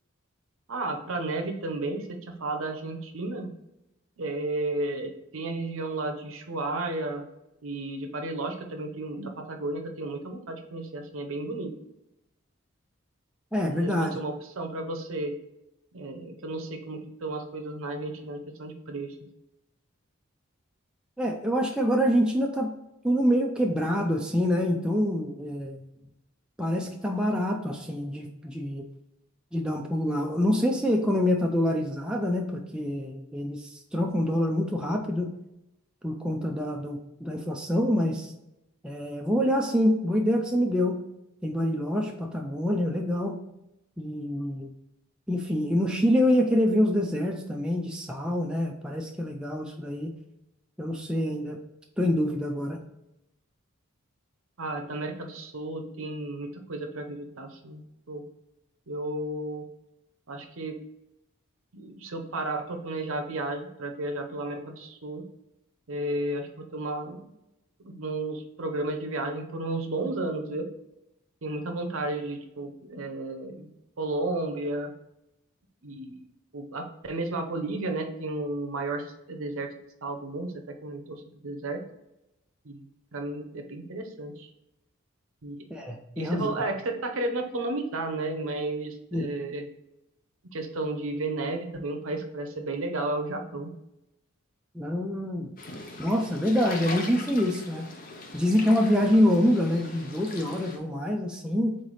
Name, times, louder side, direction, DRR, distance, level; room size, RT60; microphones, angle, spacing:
voice 1, 0.7-3.5 4.2-7.2 7.6-11.7 13.7-15.3 15.9-19.1 54.6-57.8 58.1-58.2 58.9-59.6 60.3-60.8 61.7-65.2 65.9-67.3 67.8-70.7 71.4-74.9 75.8-76.2 76.5-79.7 80.0-81.8 82.6-82.9 83.1-84.5 85.4-85.6 86.2-89.7 90.5-93.7, right 2 dB, 70° right, 5 dB, 0.7 m, -33 dB
voice 2, 13.5-14.1 21.2-22.7 23.0-25.8 26.6-28.9 29.5-35.3 36.0-38.3 38.8-41.0 41.4-43.4 44.0-44.7 45.3-50.1 50.8-51.6 52.0-52.8 85.7-86.5 89.1-89.3 94.7-95.5 96.0-97.8 98.3-101.8, equal, 5° right, 1 dB, 0.3 m, -26 dB
sound 1, 95.6-100.8, left 2 dB, 40° left, 0.6 m, -40 dB
3.8 x 3.3 x 4.0 m, 0.88 s
head